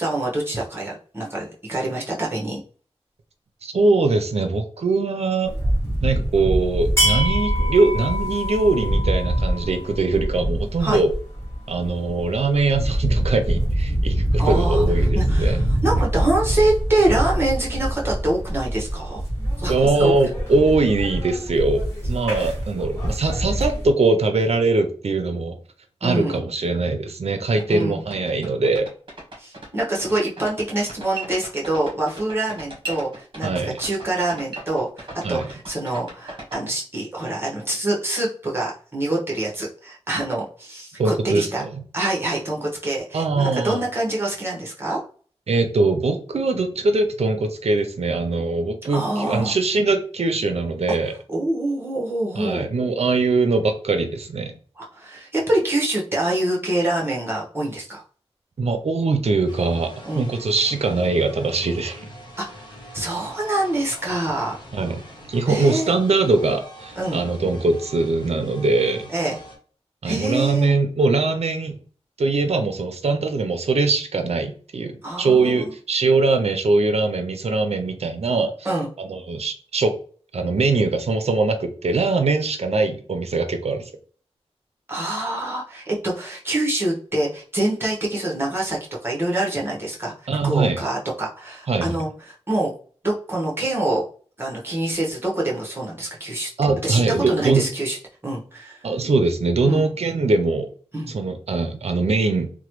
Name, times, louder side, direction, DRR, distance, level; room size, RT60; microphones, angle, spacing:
voice 1, 0.0-2.6 10.8-11.0 14.4-14.8 15.1-19.2 19.6-19.7 20.0-20.1 26.0-26.4 27.7-28.0 29.4-41.6 41.9-45.0 48.9-49.5 51.3-52.6 54.8-58.0 60.0-60.3 62.4-64.6 65.5-65.9 67.0-67.2 69.1-69.4 70.0-70.7 75.0-75.7 78.6-78.9 84.9-90.1 90.4-92.7 93.0-94.0 94.4-96.5 96.8-98.0 98.2-98.8 99.6-99.8 100.9-101.1, right 1 dB, 20° right, -3 dB, 1.1 m, -25 dB
voice 2, 3.6-5.6 6.0-11.1 11.7-15.6 19.7-25.5 26.0-28.9 33.4-33.7 35.2-35.5 41.0-41.7 43.1-43.8 45.5-51.1 52.3-54.5 58.6-62.1 64.7-65.0 65.3-69.1 70.0-71.8 72.2-78.5 79.0-79.9 80.3-83.9 90.3-90.8 91.7-92.0 96.6-97.7 98.8-100.7 101.1-102.5, right 3 dB, 70° right, 7 dB, 0.5 m, -22 dB
sound 1, 5.4-23.9, right 1 dB, 25° left, 1.3 m, -24 dB
sound 2, 27.3-27.4 27.6-36.6, right 2 dB, 50° right, 1.0 m, -36 dB
sound 3, 59.4-69.6, equal, 45° left, 1.0 m, -43 dB
3.0 x 2.1 x 3.0 m, 0.43 s
wide cardioid pair, 75°, 11 cm